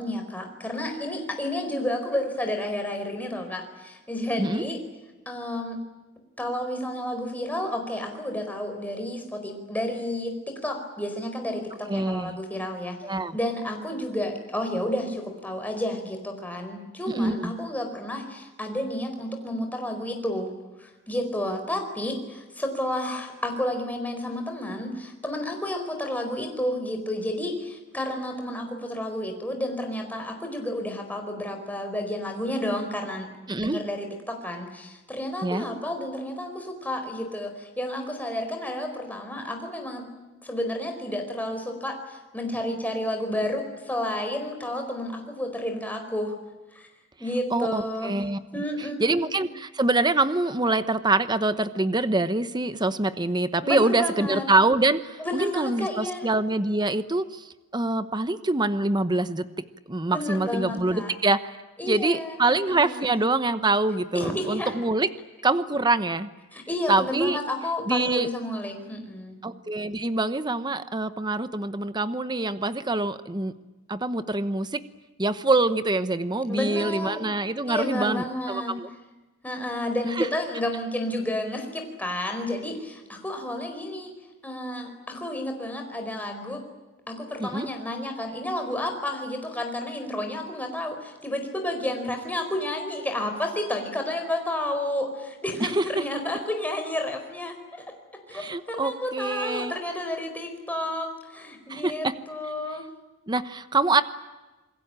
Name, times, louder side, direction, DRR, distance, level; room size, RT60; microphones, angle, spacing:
voice 1, 0.0-4.8 5.3-5.8 6.4-13.0 13.3-20.5 20.8-33.3 33.5-40.0 40.4-46.3 46.7-46.9 47.2-48.1 48.5-49.2 53.6-54.5 55.2-56.3 60.1-61.1 61.8-63.2 64.1-64.7 66.5-69.4 76.5-77.3 77.7-78.7 79.4-84.1 84.4-86.6 87.1-97.8 98.3-102.9, left 1 dB, 10° left, 4 dB, 4.6 m, -31 dB
voice 2, 11.9-12.4 13.0-13.4 17.1-17.5 33.5-33.8 35.4-35.7 47.5-48.4 49.0-59.5 59.9-61.6 61.8-65.1 65.4-66.3 66.9-67.4 67.9-68.3 69.4-73.5 73.9-74.8 75.2-78.9 80.2-80.3 87.4-87.7 95.6-95.8 98.3-99.7 101.7-102.1 103.3-104.0, right 2 dB, 20° right, 12 dB, 1.0 m, -25 dB
28.5 x 21.5 x 9.0 m, 1.1 s
head